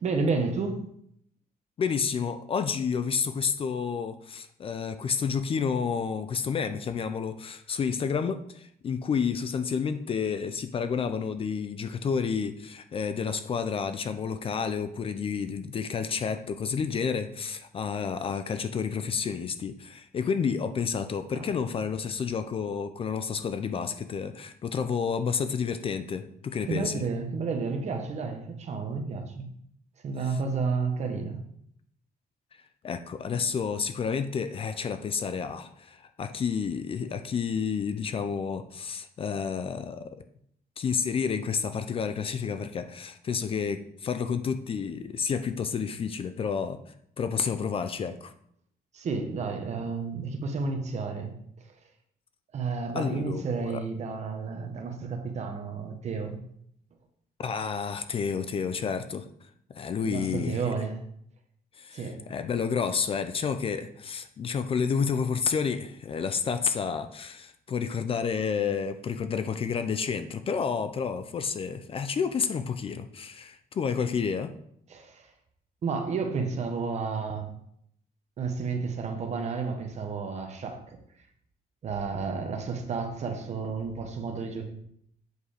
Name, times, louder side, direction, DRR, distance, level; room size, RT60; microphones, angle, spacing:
voice 1, 0.0-0.8 21.3-21.5 26.7-29.5 30.0-31.4 48.9-51.3 52.5-56.4 60.0-61.0 61.9-62.3 74.9-75.3 75.8-77.5 78.4-81.0 81.8-84.7, right 4 dB, 45° right, 5 dB, 1.2 m, -31 dB
voice 2, 1.8-27.0 30.2-30.4 32.8-40.2 40.8-48.3 52.9-53.8 57.4-59.3 59.7-60.7 61.8-74.5, left 6 dB, 35° left, 10 dB, 0.4 m, -30 dB
8.0 x 4.9 x 5.0 m, 0.69 s
cardioid pair, 175°, 16 cm